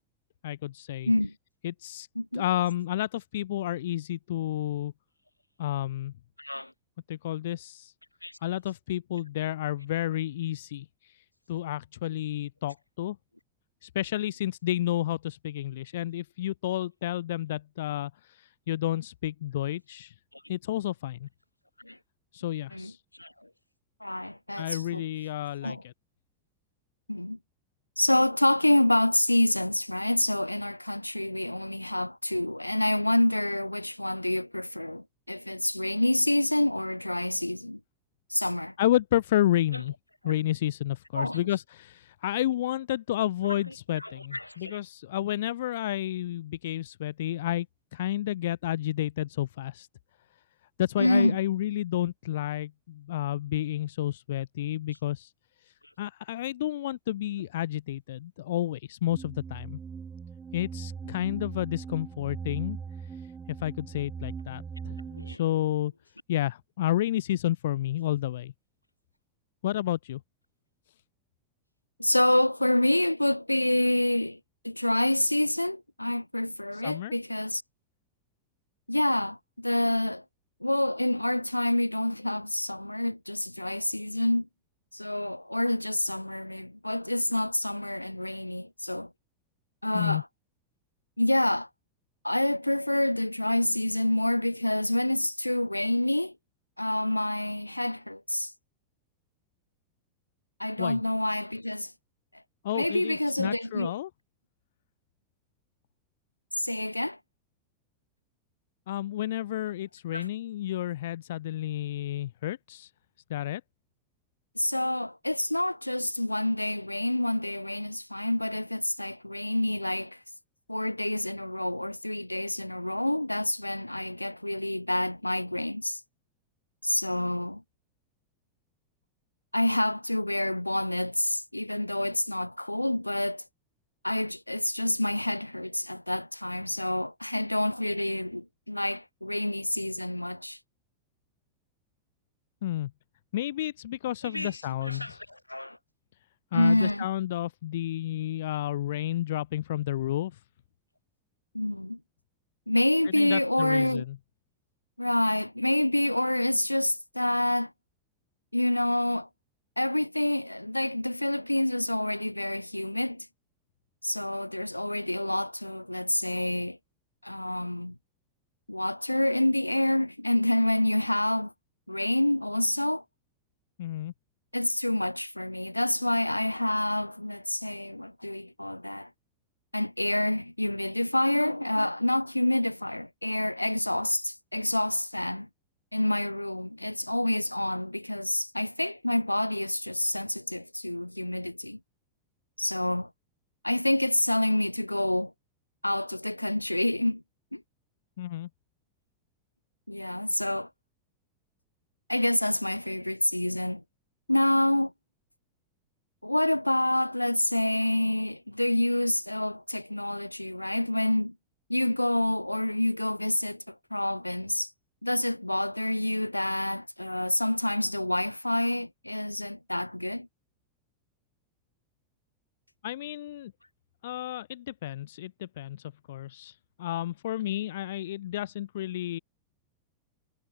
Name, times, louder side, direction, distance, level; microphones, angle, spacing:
voice 1, 0.4-1.1 1.6-2.1 2.3-4.9 5.6-6.1 7.1-7.9 8.4-10.9 11.5-13.2 13.8-20.1 20.5-21.3 22.3-23.0 24.6-25.9 38.8-39.9 40.2-47.7 47.9-49.9 50.8-55.3 56.0-59.8 60.5-62.8 63.5-65.0 65.3-65.9 66.3-68.5 69.6-70.2 76.7-77.1 89.9-90.2 100.8-101.0 102.6-104.1 108.9-112.9 113.3-113.6 142.6-142.9 143.3-145.2 146.5-150.4 153.1-154.2 173.8-174.1 198.2-198.5 222.8-223.5 224.0-229.2, left 13 dB, 60° left, 2.8 m, -31 dB
voice 2, 6.4-6.7 8.2-8.4 20.3-20.4 21.8-22.0 22.7-22.9 23.2-23.3 24.0-25.1 25.6-25.8 27.1-27.4 28.0-37.8 38.3-38.7 40.2-40.3 41.1-41.4 44.0-44.8 51.0-51.4 61.1-61.4 65.1-65.4 72.0-74.4 74.6-77.6 78.9-80.2 80.6-84.5 84.9-89.1 89.8-90.2 91.2-91.7 92.2-96.3 96.8-98.5 100.6-101.9 102.7-103.9 106.6-107.2 110.1-110.3 114.6-120.2 120.7-126.0 126.8-127.6 129.5-133.4 134.0-140.6 144.3-144.5 144.8-145.8 146.5-147.1 151.5-152.0 152.7-154.0 155.0-157.7 158.5-159.3 159.8-163.3 164.0-166.8 167.2-168.0 168.7-171.5 171.9-173.0 174.5-179.1 179.7-185.5 185.9-191.8 192.6-193.1 193.6-195.3 195.8-197.2 197.5-197.6 199.9-200.7 202.1-203.8 204.3-204.9 206.2-211.3 211.7-214.7 215.0-220.3, left 1 dB, 85° left, 4.4 m, -27 dB
Distant zebra B, 59.1-65.4, right 6 dB, 20° right, 7.1 m, -40 dB
figure-of-eight pair, 90°, 0 cm